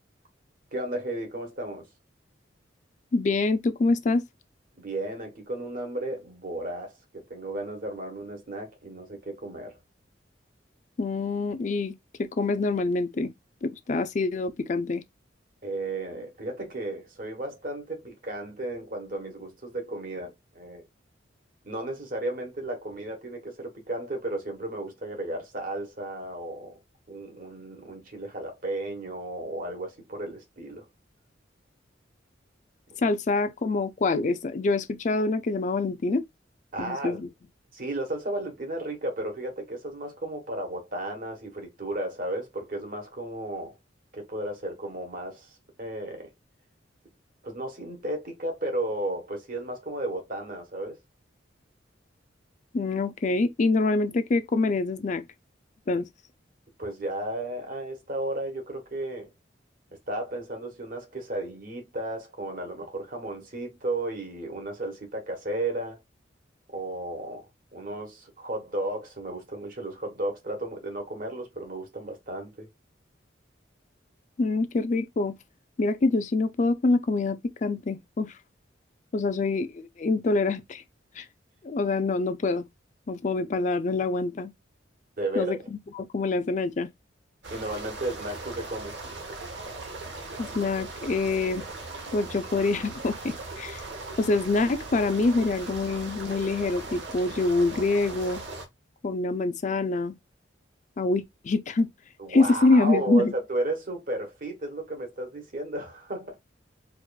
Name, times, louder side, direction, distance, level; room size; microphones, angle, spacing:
voice 1, 0.7-1.8 4.8-9.8 15.6-20.8 21.6-26.8 27.1-30.9 36.7-37.2 37.7-43.8 44.1-46.3 47.4-51.0 55.9-56.0 56.8-59.3 60.1-66.0 66.7-72.7 85.2-85.6 87.5-89.0 102.2-106.3, right 1 dB, 50° right, 1.2 m, -34 dB
voice 2, 3.1-4.2 11.0-13.3 13.6-15.0 33.0-36.2 36.8-37.3 52.7-55.2 55.9-56.1 74.4-75.4 75.8-78.3 79.1-80.8 81.2-81.3 81.6-82.6 83.1-84.5 85.4-85.6 85.9-86.9 90.4-91.6 92.1-93.8 94.2-98.4 99.0-100.2 101.0-101.9 102.3-103.3, left 3 dB, 40° left, 0.4 m, -25 dB
sound 1, 87.4-98.7, right 2 dB, 65° right, 0.9 m, -39 dB
4.5 x 2.4 x 2.3 m
head